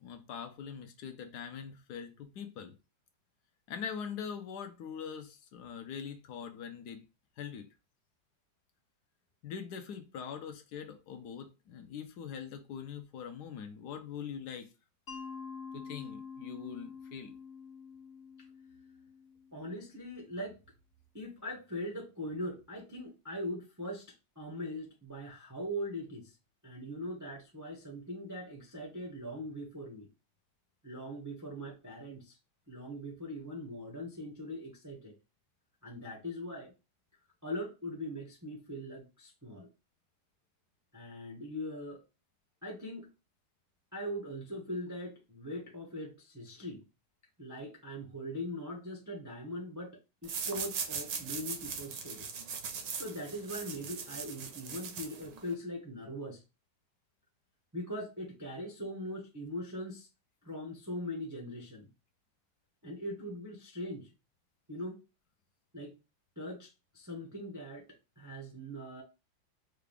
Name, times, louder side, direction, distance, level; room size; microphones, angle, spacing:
voice 1, 0.0-2.7 3.7-7.1 7.4-7.7 9.4-14.7 15.7-17.3, left 7 dB, 70° left, 1.1 m, -43 dB
Mallet percussion, 15.1-19.8, left 6 dB, 35° left, 0.7 m, -47 dB
voice 2, 19.5-20.6 21.1-24.1 24.4-26.3 26.6-30.1 30.8-32.4 32.7-35.1 35.8-36.7 37.4-39.7 40.9-42.0 42.6-43.1 43.9-46.8 47.4-52.3 52.9-56.4 57.7-60.1 60.4-61.9 62.8-64.1 64.7-65.0 65.7-65.9 66.4-67.9 68.2-69.0, equal, 20° right, 0.5 m, -41 dB
sound 1, 50.2-55.5, right 6 dB, 70° right, 1.4 m, -40 dB
4.8 x 2.4 x 3.3 m
omnidirectional pair, 2.1 m